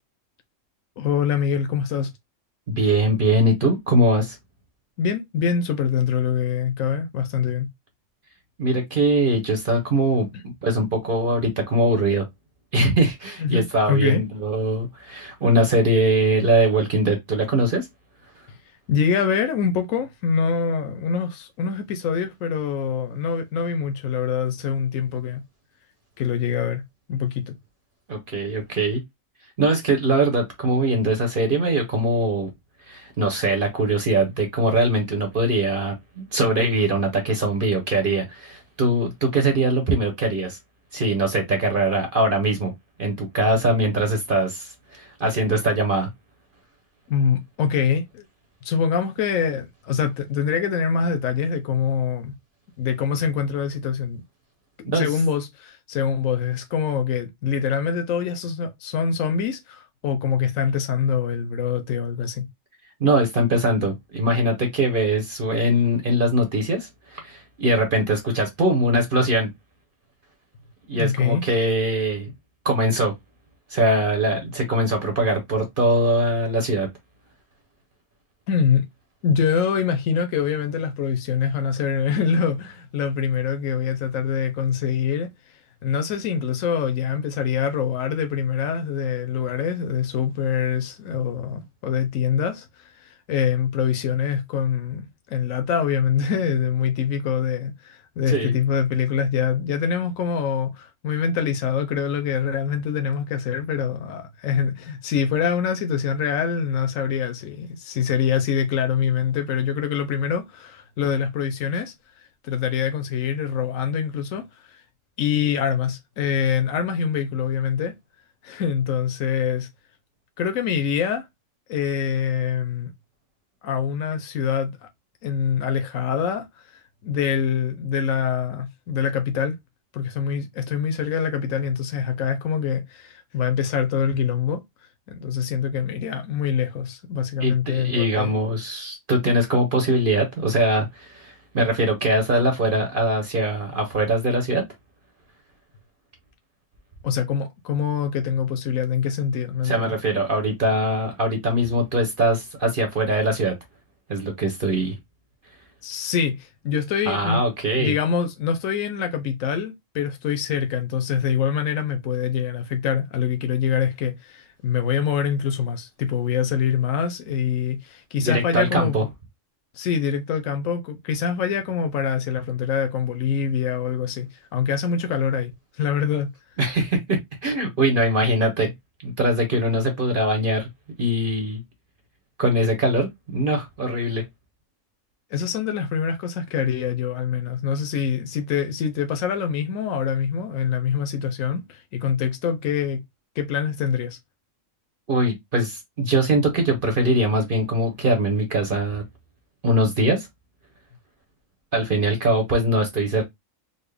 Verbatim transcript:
Hola Miguel, ¿cómo estás? Bien, bien. ¿Y tú? ¿Cómo vas? Bien, bien, súper dentro de lo que cabe, bastante bien. Mira que yo estaba como, pues un poco ahorita como aburrido. Y Ujú. estaba Ok. viendo una serie, la de Walking Dead. ¿Tú la conoces? Llegué a ver un poco, no, unos, unos episodios, pero no, no vi mucho, la verdad, hace un tiempo que, que lo llegué a ver, un poquito. Ok, ok. No, es que la verdad, como viendo esa serie me dio como, no sé, la curiosidad de cómo realmente uno podría sobrevivir a un ataque zombie o qué haría. ¿Tú, tú qué sería lo primero que harías si, no sé, te agarrara ahora mismo en tu casa mientras estás haciendo esta llamada? Mm, ok, supongamos que, o sea, te- tendría que tener más detalles de cómo, de cómo se encuentra la situación. No Según es, vos, según vos, ¿es como que literalmente todos ya son, son zombies o como que está empezando el brote o algo así? no, está empezando. Imagínate que ves en, en las noticias y de repente escuchas ¡pum! Una explosión y es como Ok. que comenzó. O sea, la- se comenzó a propagar por toda la ciudad. Mm, Yo imagino que obviamente las provisiones van a ser lo, lo primero que voy a tratar de conseguir. No sé si incluso ya empezaría a robar de primeras de lugares, de supers o, o de tiendas, en provisiones con, en lata, obviamente, de- muy típico de, de este Sí, tipo de películas. Ya, ya tenemos como muy mentalizado, creo, lo que realmente tenemos que hacer, pero ah, en- si fuera una situación real, no sabría si, si sería así de claro en mi mente, pero yo creo que lo primero, lo de las provisiones, trataría de conseguir robando incluso, y armas, eh, armas y un vehículo, obviamente. Entonces, creo que me iría em, a una ciudad en- alejada del- de la, de la capital, porque estoy muy, estoy muy cerca de la capital y entonces acá es como que va a empezar todo el quilombo. Entonces siento que me iría muy lejos, y, te- básicamente en y donde... digamos, tú tienes como posibilidad, o sea, me refiero que hasta la afuera, hacia afueras de la ciudad. O sea, ¿cómo, cómo que tengo posibilidad? ¿En qué sentido? No O sea, me entiendo. refiero, ahorita, ahorita mismo tú estás hacia afuera de la ciudad. Es lo que estoy. Sí, yo Ah, estoy, ok. digamos, no estoy en la capital, pero estoy cerca, entonces de igual manera me puede llegar a afectar. A lo que quiero llegar es que me voy a mover incluso más, tipo voy a salir más y quizás Directo vaya al como, campo. sí, directo al campo, cu- quizás vaya como para hacia la frontera con Bolivia o algo así, aunque hace mucho calor ahí, la verdad. Uy, no, imagínate, tras de que uno no se podrá bañar y con ese calor, no, horrible. Esas son de las primeras cosas que haría yo, al menos. No sé si, si te, si te pasara lo mismo ahora mismo, en la misma situación y contexto, ¿qué, qué planes tendrías? Uy, pues yo siento que yo preferiría más bien como quedarme en mi casa unos días. Al fin y al cabo, pues no estoy cerca.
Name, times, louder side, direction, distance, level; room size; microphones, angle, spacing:
voice 1, 1.0-2.1 5.0-7.7 10.3-10.4 13.4-14.2 18.9-25.4 26.2-26.8 27.1-27.6 47.1-48.2 48.6-52.3 52.8-54.2 54.9-62.5 71.0-71.4 78.5-78.8 79.2-85.3 85.8-92.7 93.0-114.8 115.2-117.9 118.4-119.7 120.4-121.3 121.7-122.9 123.6-124.9 125.2-126.6 127.0-129.6 129.9-134.6 135.1-138.3 147.0-149.9 155.8-157.4 157.8-169.0 169.7-175.5 175.8-176.3 185.3-193.0 193.4-194.2, left 7 dB, 90° left, 1.0 m, -24 dB
voice 2, 2.7-4.4 8.6-12.2 12.7-17.9 28.1-29.0 29.6-32.5 32.9-40.6 40.9-42.7 43.0-46.1 54.8-55.1 63.0-69.5 70.9-72.3 72.6-73.1 73.7-76.9 98.3-98.5 137.4-144.6 149.6-153.5 154.1-155.0 157.1-157.9 168.2-169.0 176.6-178.7 179.0-180.7 181.0-181.6 182.4-184.2 195.1-199.0 199.6-200.3 201.7-203.2, right 1 dB, 45° right, 0.9 m, -22 dB
4.1 x 2.1 x 3.2 m
omnidirectional pair, 1.4 m